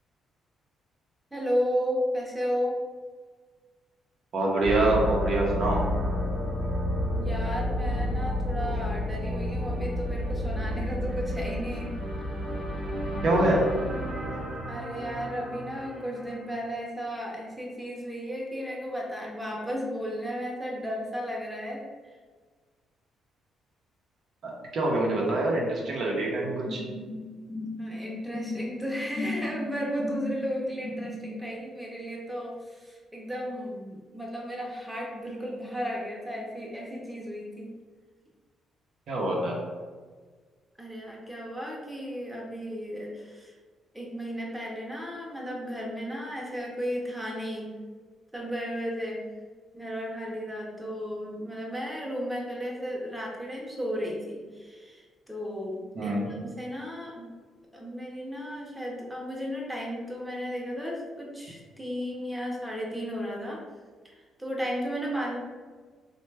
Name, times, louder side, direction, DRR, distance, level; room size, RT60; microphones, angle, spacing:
voice 1, 1.3-2.8 7.1-11.9 14.7-21.8 27.8-37.7 40.8-43.5 43.9-47.7 48.3-49.2 49.7-57.3 57.7-63.6 64.0-65.4, equal, 5° right, -3 dB, 0.7 m, -34 dB
voice 2, 4.3-5.9 13.2-13.7 24.4-26.8 39.1-39.6 56.0-56.3, right 1 dB, 65° right, -2 dB, 0.7 m, -25 dB
sound 1, 4.6-16.5, equal, 35° right, 0.8 m, -31 dB
sound 2, 26.7-31.5, left 2 dB, 30° left, 0.4 m, -36 dB
3.2 x 2.1 x 3.3 m, 1.5 s
cardioid pair, 90°, 0 cm